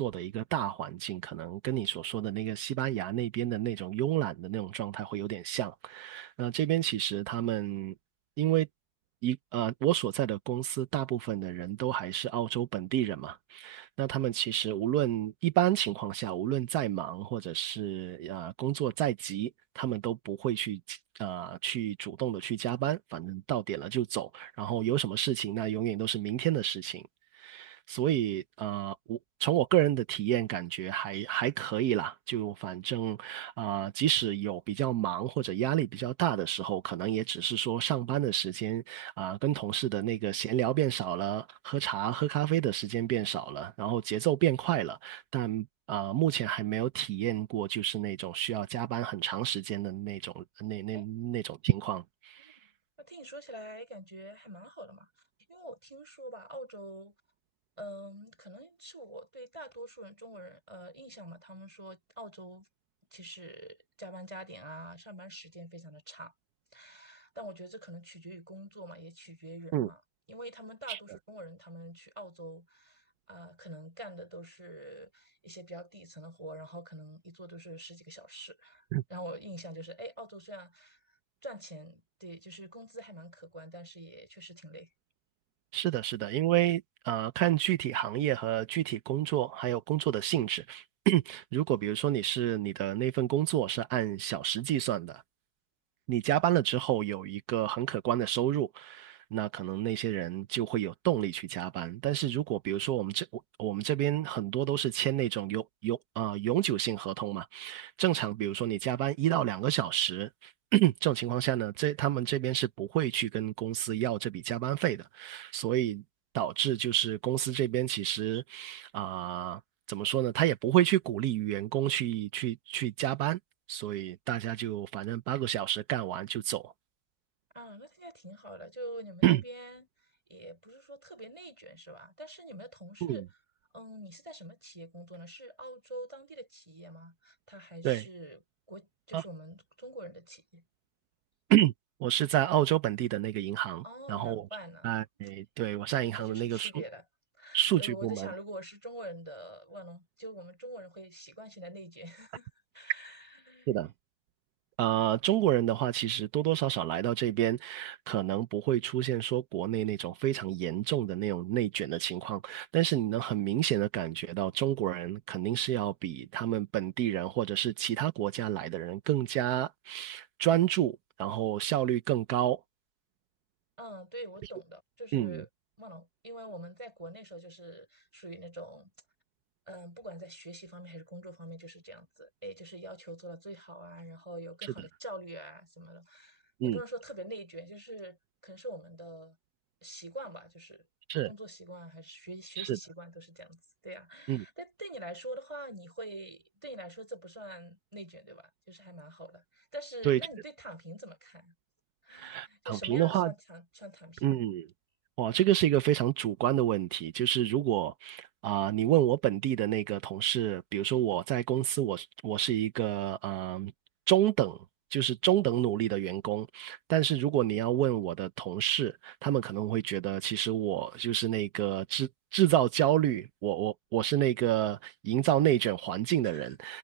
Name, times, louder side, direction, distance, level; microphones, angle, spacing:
voice 1, 0.0-7.9 8.4-8.7 9.2-27.0 27.3-52.6 69.7-69.9 70.9-71.0 78.9-79.0 85.7-95.2 96.1-103.3 103.6-116.0 116.3-119.6 119.9-123.4 123.7-126.7 129.2-129.4 133.0-133.3 137.8-138.1 139.1-139.2 141.5-141.7 142.0-144.4 144.8-146.8 147.5-148.3 153.7-153.9 154.8-172.6 174.4-174.5 175.1-175.4 186.6-186.8 191.1-191.3 192.6-192.8 194.3-194.4 200.0-200.2 202.1-203.3 204.2-204.7 205.2-213.7 214.1-214.6 214.9-226.8, right 13 dB, 85° right, 1.2 m, -30 dB
voice 2, 53.0-55.1 55.5-57.1 57.8-62.7 63.1-66.3 66.7-70.0 70.3-73.0 73.3-78.8 79.1-81.0 81.4-84.9 127.5-129.9 130.3-133.3 133.7-138.4 138.7-140.6 143.8-144.9 146.2-147.0 147.4-153.7 173.8-175.5 175.8-178.9 179.7-188.2 188.4-189.4 189.8-190.9 191.3-201.5 202.0-204.4 226.2-226.8, right 1 dB, 20° right, 4.7 m, -45 dB
omnidirectional pair, 1.6 m